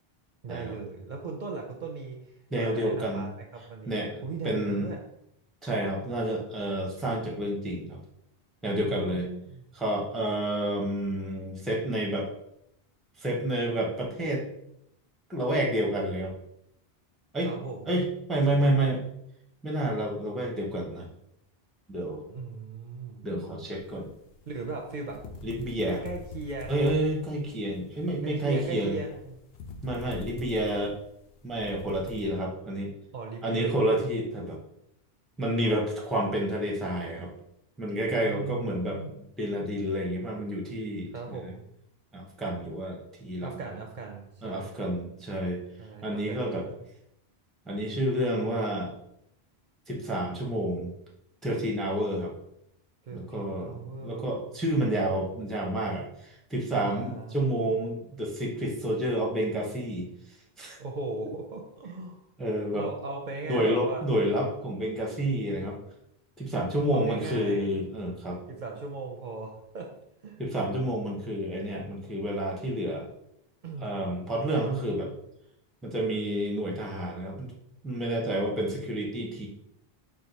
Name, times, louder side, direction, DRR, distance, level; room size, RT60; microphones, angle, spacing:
voice 1, 0.4-5.0 8.6-9.6 17.4-17.9 22.3-23.3 24.5-25.2 25.9-26.9 28.2-29.4 33.1-34.2 35.4-35.8 38.2-39.2 41.1-41.6 43.4-44.7 45.8-46.5 53.0-54.5 56.8-57.3 60.8-62.2 62.7-64.0 66.9-67.7 68.5-69.9 70.2-70.4 73.6-74.0, right 4 dB, 55° right, 1 dB, 0.6 m, -38 dB
voice 2, 2.5-3.3 3.9-4.9 5.6-8.0 8.6-9.3 9.7-12.3 13.2-14.5 15.3-16.3 17.3-17.5 17.9-19.0 19.6-21.1 21.9-22.2 23.2-24.1 25.4-26.0 26.7-29.0 29.8-31.0 31.4-32.9 33.4-34.6 35.4-37.3 37.8-39.0 39.4-41.5 42.1-43.5 44.4-45.6 46.0-46.6 47.7-48.9 49.9-50.9 51.4-52.3 53.1-60.1 60.6-60.8 62.4-62.9 63.5-65.8 66.4-68.4 70.4-73.1 73.8-75.1 75.8-77.5 77.8-79.5, right 1 dB, ahead, -1 dB, 0.5 m, -29 dB
sound 1, 23.8-32.2, left 3 dB, 75° left, 0.8 m, -45 dB
4.6 x 2.0 x 4.0 m, 0.76 s
omnidirectional pair, 1.0 m